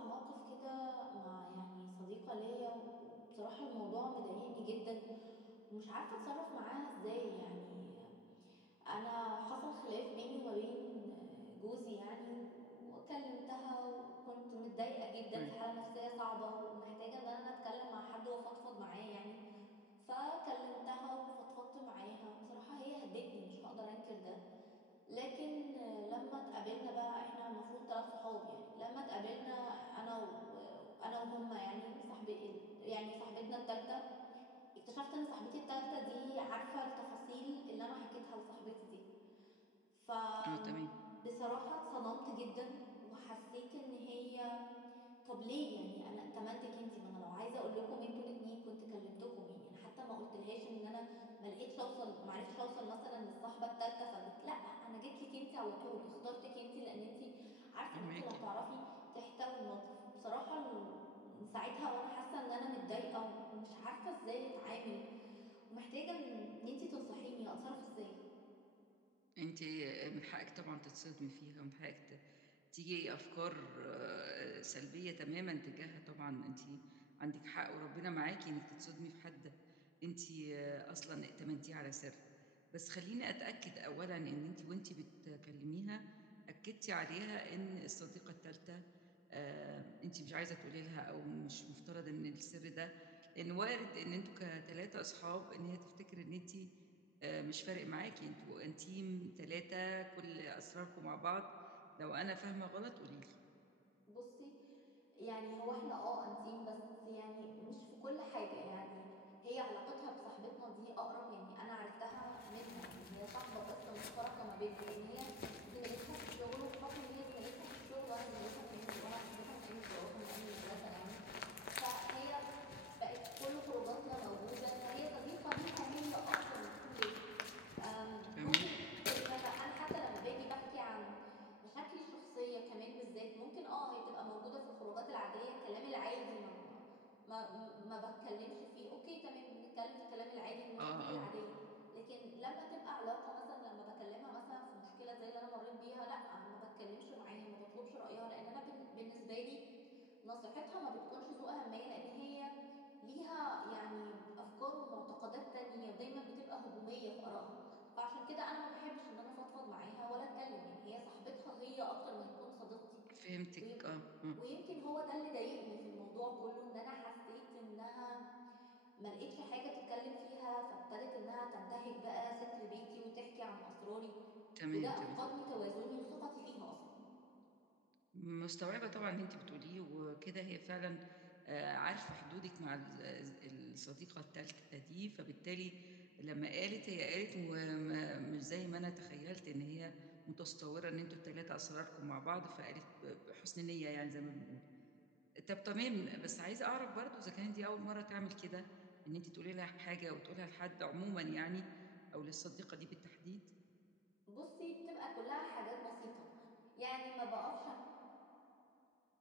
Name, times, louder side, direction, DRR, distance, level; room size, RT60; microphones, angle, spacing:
voice 1, 0.0-19.6 20.0-24.4 25.1-34.0 34.3-34.4 34.9-39.0 39.4-39.5 40.0-40.9 41.2-44.6 44.9-60.9 61.3-68.1 104.1-104.7 105.1-106.8 107.0-109.1 109.4-121.2 121.8-127.2 127.7-128.7 129.1-136.7 137.2-141.5 141.9-149.6 150.0-152.5 153.0-162.8 163.1-163.3 163.6-163.8 164.4-168.2 168.5-174.1 174.7-176.8 204.3-206.2 206.8-207.7, equal, 25° left, -6 dB, 2.0 m, -48 dB
voice 2, 40.4-40.9 57.9-58.4 69.4-79.5 80.0-82.2 82.7-86.0 86.6-88.8 89.3-96.7 97.2-101.5 102.0-103.4 128.4-128.6 140.8-141.3 163.2-164.4 174.6-175.2 178.1-194.6 195.5-198.6 199.1-201.6 202.1-203.4, right 4 dB, 55° right, 9 dB, 0.4 m, -47 dB
sound 1, 112.1-130.7, left 4 dB, 55° left, 0.5 m, -49 dB
26.0 x 11.0 x 2.6 m, 2.9 s
head